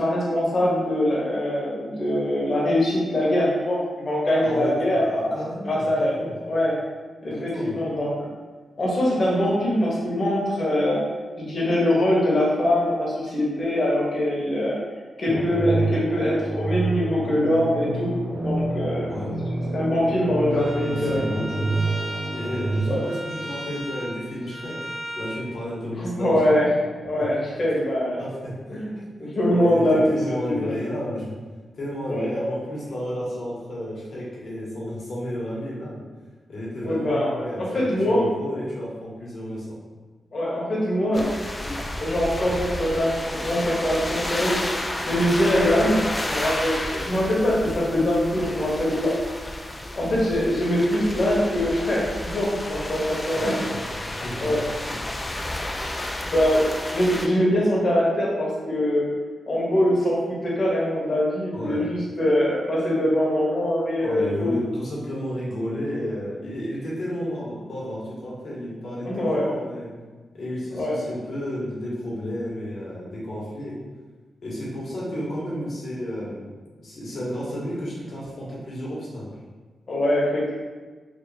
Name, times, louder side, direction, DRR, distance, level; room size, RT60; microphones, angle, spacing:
voice 1, 0.0-5.4 5.6-6.1 6.5-6.8 7.2-8.2 8.8-11.0 11.4-14.8 15.2-18.1 18.4-19.1 19.5-21.2 22.9-23.0 26.0-28.2 28.7-30.7 32.1-32.3 36.8-38.3 40.3-41.3 42.0-44.6 45.0-49.2 50.0-53.6 54.4-54.6 56.3-59.1 59.5-64.5 69.0-69.5 70.8-70.9 79.9-80.5, left 1 dB, 45° left, -5 dB, 1.3 m, -23 dB
voice 2, 4.4-6.3 7.2-7.8 19.1-19.4 20.7-21.8 22.3-24.8 25.2-26.6 27.2-27.3 28.2-28.8 29.5-31.3 31.7-36.0 36.5-39.7 53.3-53.8 54.2-54.5 54.8-55.0 61.5-61.9 64.0-69.9 70.3-73.8 74.4-76.5 76.8-79.3, equal, 65° left, -6 dB, 1.4 m, -32 dB
sound 1, 15.3-22.8, right 2 dB, 45° right, 0.9 m, -28 dB
Bowed string instrument, 20.5-25.4, equal, 70° right, 1.3 m, -36 dB
sound 2, 41.1-57.3, left 1 dB, 20° left, 0.4 m, -31 dB
3.5 x 2.5 x 4.1 m, 1.4 s
cardioid pair, 70°, 0 cm